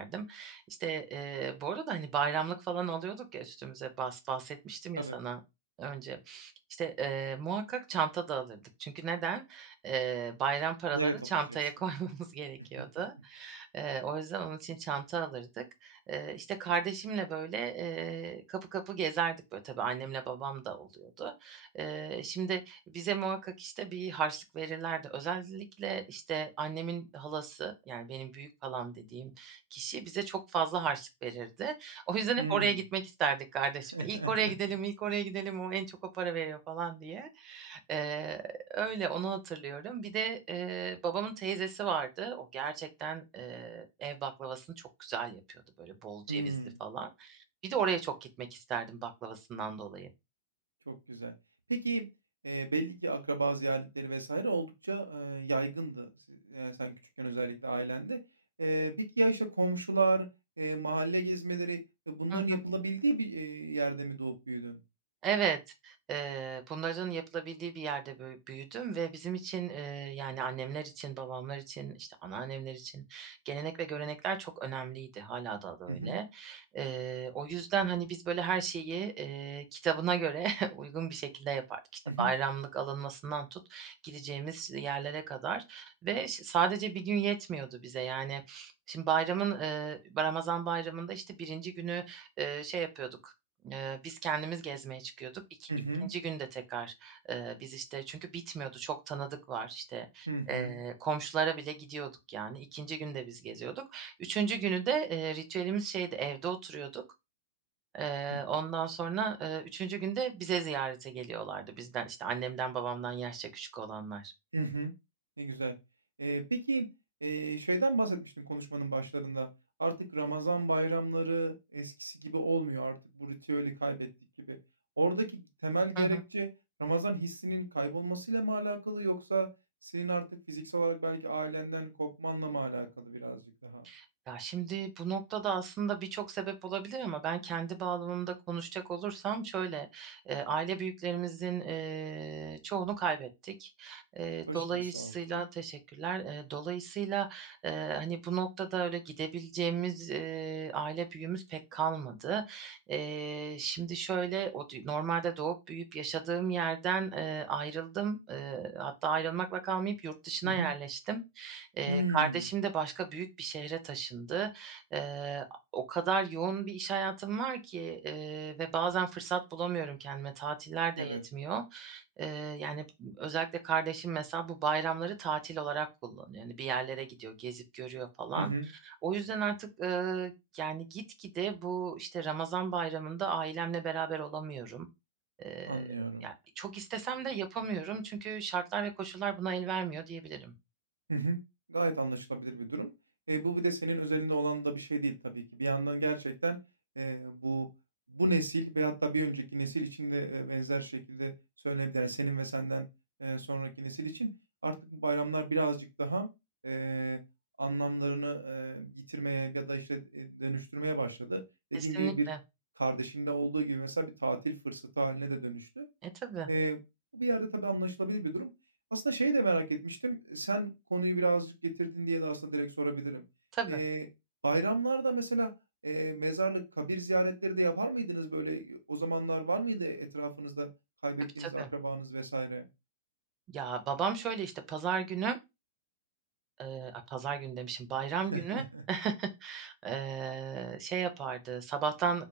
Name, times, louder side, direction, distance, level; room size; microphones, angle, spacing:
voice 1, 0.0-5.4 5.8-6.5 6.8-44.7 45.0-45.4 45.8-46.5 46.8-50.1 62.3-62.6 65.2-81.8 82.2-93.3 93.6-95.7 96.0-107.0 107.9-114.3 126.0-126.2 133.8-165.4 165.7-178.5 178.9-184.9 185.4-185.8 186.2-190.5 211.7-212.4 216.0-216.5 223.5-223.8 231.4-231.7 233.5-235.4 236.6-242.2, right 7 dB, 30° right, 0.6 m, -35 dB
voice 2, 32.4-32.7 33.9-34.5 46.3-46.8 50.9-51.3 51.7-52.1 52.4-58.2 58.6-60.3 60.6-61.8 62.1-64.8 75.9-76.2 82.1-82.3 95.7-96.1 100.3-100.8 108.3-108.4 114.5-114.9 115.4-115.7 116.2-116.9 117.2-119.5 119.8-124.1 124.4-124.6 125.0-126.5 126.8-129.5 129.8-133.8 144.5-145.4 160.4-160.7 161.9-162.4 171.0-171.2 178.3-178.7 185.6-186.3 191.1-191.4 191.7-192.9 193.3-196.6 197.0-197.7 198.1-201.3 201.6-202.9 203.2-204.3 204.6-206.3 206.6-207.2 207.6-211.4 211.7-212.3 212.8-215.8 216.5-216.8 217.1-218.5 218.9-223.2 223.7-224.0 224.4-225.5 225.8-230.7 231.0-232.7 238.3-238.8, right 3 dB, 85° right, 0.4 m, -32 dB
2.2 x 2.2 x 2.9 m
figure-of-eight pair, 100°, 0 cm